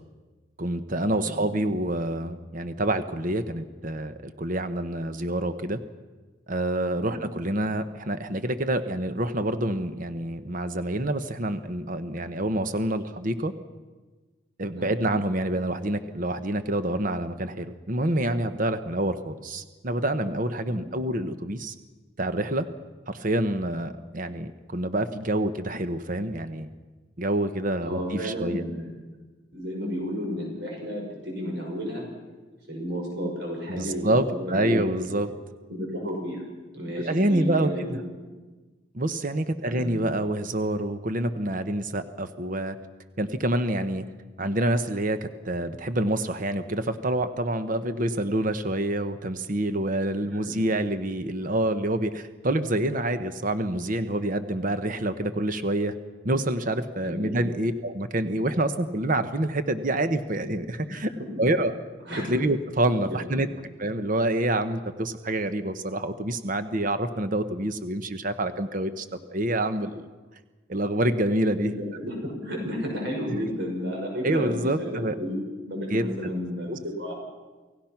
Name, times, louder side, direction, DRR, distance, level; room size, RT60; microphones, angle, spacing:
voice 1, 0.6-5.8 6.5-13.5 14.6-21.7 22.2-22.7 23.1-26.7 27.2-28.6 33.7-35.3 37.0-38.0 38.9-42.8 43.2-44.1 44.4-55.9 56.2-61.1 61.4-61.7 62.3-63.5 63.8-69.1 69.3-70.1 70.7-71.7 74.2-75.1 75.9-76.1 76.7-76.8, right 1 dB, 45° right, 10 dB, 1.0 m, -27 dB
voice 2, 27.8-28.9 29.5-32.0 32.7-34.9 35.3-35.4 35.7-36.4 36.7-38.0 39.6-40.0 50.3-50.5 51.5-51.6 57.0-57.4 60.8-61.4 62.1-62.3 63.0-63.4 71.5-75.4 75.6-77.1, equal, 60° right, 0 dB, 6.0 m, -32 dB
29.0 x 17.5 x 5.9 m, 1.3 s
head